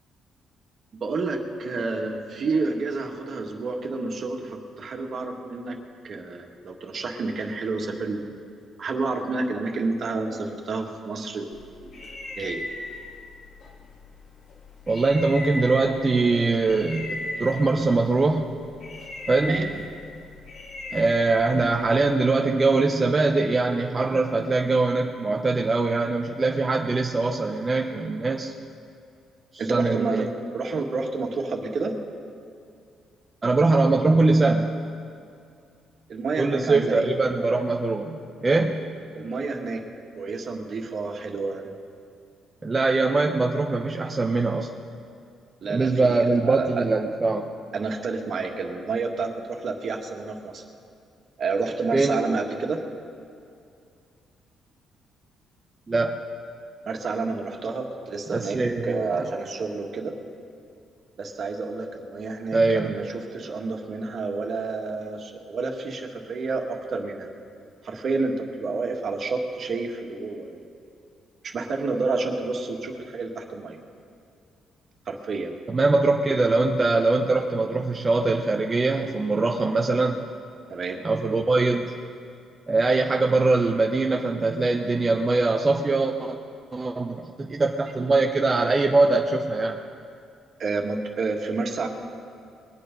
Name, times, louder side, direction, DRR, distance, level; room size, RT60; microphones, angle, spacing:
voice 1, 0.9-5.8 6.0-8.2 8.8-11.6 11.8-12.0 12.3-12.6 19.4-19.7 29.6-31.9 36.1-37.1 39.1-39.8 40.2-41.7 45.6-46.8 47.7-50.7 51.4-52.8 56.9-58.6 58.8-60.1 61.2-63.0 63.3-67.3 67.8-70.6 71.4-73.8 75.1-75.5 76.0-76.1 80.7-81.0 90.6-91.9, right 3 dB, 55° right, 2 dB, 1.8 m, -29 dB
sound 1, 11.5-22.1, left 1 dB, 60° left, 2.0 m, -38 dB
voice 2, 14.9-18.5 19.3-19.7 20.9-28.5 29.7-30.3 33.4-34.7 36.4-38.8 42.6-44.7 45.7-47.5 51.9-52.2 55.9-56.2 58.3-59.3 62.5-62.9 75.7-80.3 81.0-81.9 82.7-86.4 86.7-89.8, right 3 dB, 25° right, 2 dB, 0.8 m, -22 dB
21.5 x 8.9 x 5.3 m, 2.4 s
cardioid pair, 90°, 0 cm